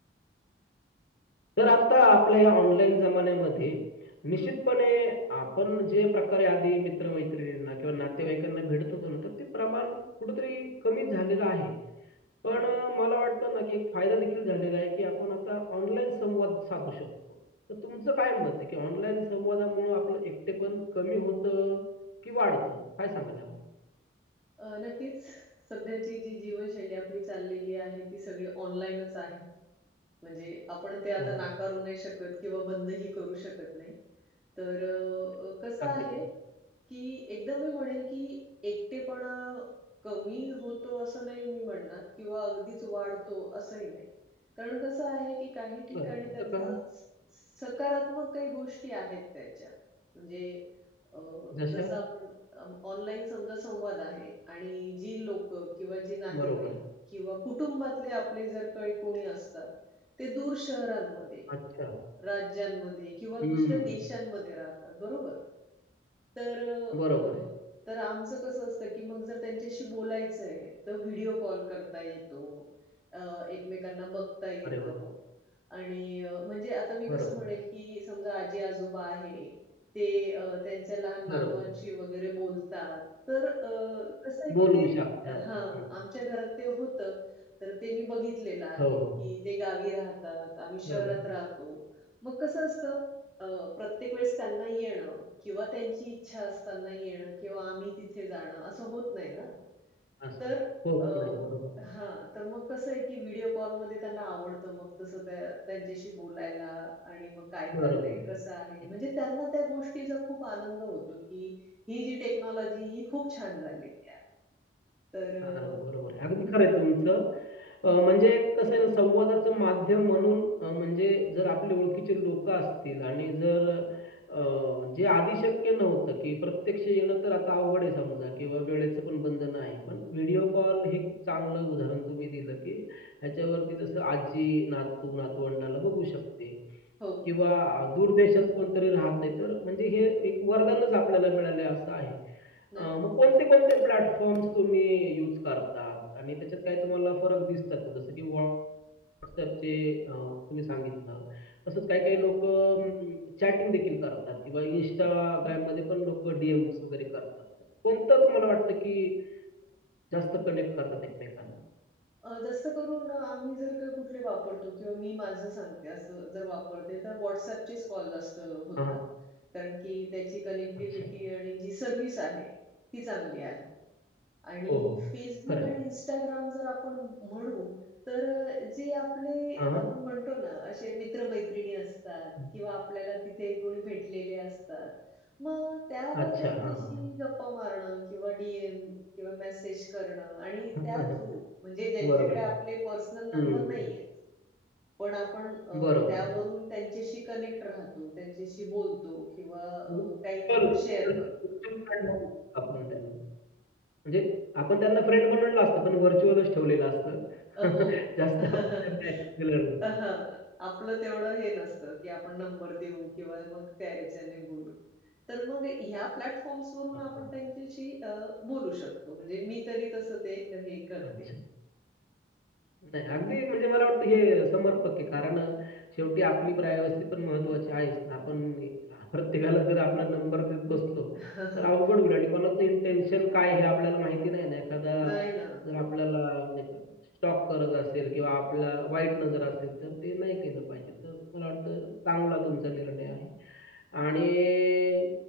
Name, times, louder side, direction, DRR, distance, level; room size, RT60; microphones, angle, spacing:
voice 1, 1.6-3.8 4.2-11.7 12.4-17.1 17.7-21.8 22.2-23.6 31.2-31.3 35.8-35.9 45.9-46.1 46.4-46.8 51.5-51.9 56.3-56.8 61.5-61.9 63.4-63.9 66.9-67.4 74.6-74.9 77.1-77.3 81.3-81.6 84.5-85.4 85.7-85.8 88.8-89.1 90.9-91.0 100.2-100.4 100.8-101.7 107.7-108.3 115.5-117.3 117.6-123.9 124.3-136.1 136.4-136.6 137.3-142.1 142.7-146.4 146.7-148.6 149.4-151.2 151.7-157.3 157.8-159.1 160.1-161.6 168.8-169.0 174.7-175.0 175.5-175.6 179.6-179.9 182.4-182.5 186.1-187.0 190.9-191.1 192.0-192.4 193.3-193.8 195.7-196.2 199.9-200.1 200.5-200.7 201.0-201.2 201.6-202.3 202.5-203.2 204.0-204.3 204.5-207.2 207.6-209.8 221.0-221.2 222.9-231.1 231.5-235.2 235.6-236.8 237.2-243.7 243.9-245.1, left 1 dB, 80° left, 3 dB, 4.0 m, -27 dB
voice 2, 24.6-25.4 25.7-29.4 30.2-33.9 34.6-36.2 36.9-38.4 38.6-39.6 40.0-44.1 44.6-46.7 47.3-49.7 50.1-50.6 51.1-56.7 57.1-59.7 60.2-61.5 62.2-65.3 66.4-67.5 67.9-72.6 73.1-75.2 75.7-79.5 79.9-83.0 83.3-84.9 85.2-87.2 87.6-91.8 92.2-93.0 93.4-99.5 100.4-100.7 101.0-101.3 101.8-111.5 111.9-114.2 115.1-115.8 137.0-137.3 142.7-142.8 151.9-152.2 162.2-168.8 169.5-172.5 172.9-173.6 174.4-177.7 178.1-184.9 185.4-194.0 195.0-201.3 207.6-208.0 208.4-209.2 209.8-210.3 210.6-214.7 215.3-221.3 231.1-231.7 235.0-235.6, equal, 5° right, -8 dB, 3.4 m, -37 dB
20.0 x 11.5 x 5.0 m, 0.94 s
head